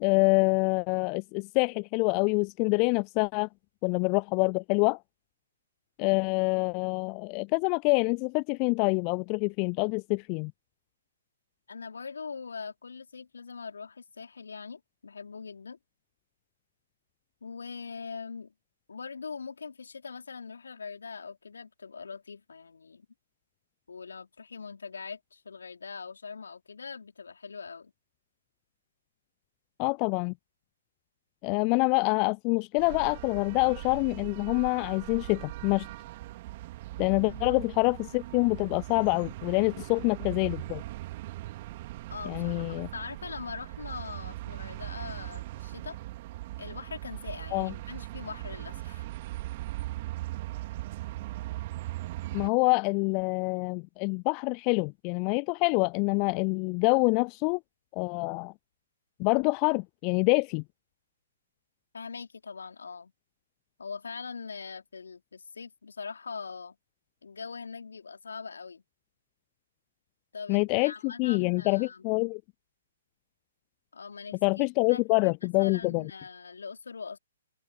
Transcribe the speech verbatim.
آه، الس- الساحل حلوة قوي، واسكندرية نفسها كنا بنروحها برضو حلوة. آه، كذا مكان. انت سافرتي فين طيب، او بتروحي فين، بتقضي الصيف فين؟ انا برضو كل صيف لازم اروح الساحل، يعني بحبه جدا. وبرضو ممكن في الشتاء مثلا نروح الغردقة او كده، بتبقى لطيفة يعني. ولما بتروحي منتجعات في الغردقة او شرم او كده بتبقى حلوة قوي. اه طبعا. آه، ما انا بقى اصل المشكلة بقى في الغردقة وشرم ان هما عايزين شتاء مشتى، لان درجة الحرارة في الصيف فيهم بتبقى صعبة قوي، والعين السخنة كذلك برضه اه بصراحة، يعني. بس عارفة لما رحنا في الغردقة في الشتاء البحر كان ساقع، يعني اه، ما كانش فيه بحر للأسف. ما هو ال- البحر حلو يعني، ميته حلوة، انما الجو نفسه آه برضو حر يعني دافي. فهماكي طبعا، اه. هو فعلا في ال- في الصيف بصراحة الجو هناك بيبقى صعب قوي. طب ما انتي يتقعدش فيه يعني، ما عامة، تعرفيش تقعدي، اه ما ما نفسكيش تعرفيش تقعدي تسافري بره في الجو اللي مثلا بره. الأقصر وأسوان؟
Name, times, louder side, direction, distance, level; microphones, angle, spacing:
voice 1, 0.0-3.5 3.8-5.0 6.0-10.5 29.8-30.3 31.4-35.9 37.0-40.8 42.3-42.9 47.5-47.7 52.3-57.6 57.9-58.5 59.2-60.6 70.5-72.4 74.4-76.1, left 34 dB, 30° left, 0.3 m, -26 dB
voice 2, 11.7-15.8 17.4-18.5 18.9-23.1 23.9-27.9 37.2-37.4 42.1-46.0 46.6-49.1 61.9-63.1 63.8-66.8 67.2-68.8 70.3-72.1 73.9-77.2, left 5 dB, 70° left, 4.3 m, -42 dB
sound 1, 32.8-52.5, right 17 dB, 40° right, 4.5 m, -39 dB
figure-of-eight pair, 125°, 0 cm